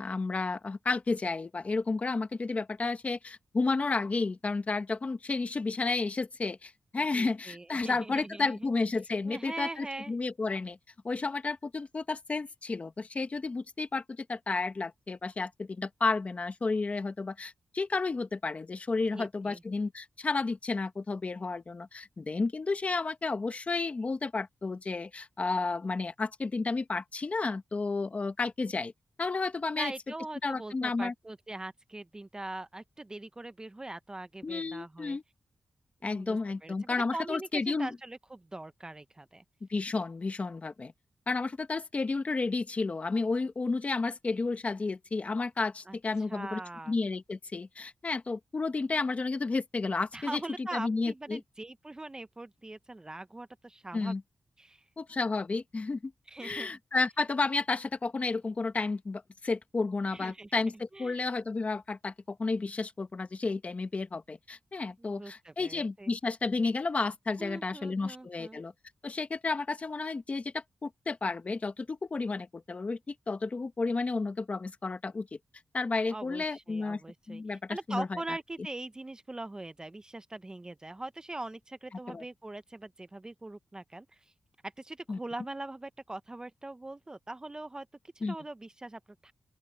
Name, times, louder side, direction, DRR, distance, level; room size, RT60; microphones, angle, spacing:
voice 1, 0.0-10.8 11.0-28.9 29.2-29.9 30.4-31.1 34.4-35.2 36.0-37.9 39.7-40.9 41.3-46.6 46.9-51.4 53.9-54.2 55.0-56.1 56.4-68.7 69.0-75.4 75.7-77.0 77.3-78.2 82.1-82.2 85.1-85.2 88.2-88.3, left 3 dB, 40° left, 1.7 m, -32 dB
voice 2, 7.1-8.6 9.3-10.2 19.1-19.6 29.8-35.2 36.0-39.4 45.9-46.0 46.3-46.9 50.1-54.1 54.6-54.8 56.3-56.7 60.1-61.2 65.0-66.1 67.4-68.6 76.1-84.2 84.6-87.9 88.2-89.3, right 2 dB, 20° right, 0.7 m, -42 dB
open air
cardioid pair, 85°, 4 cm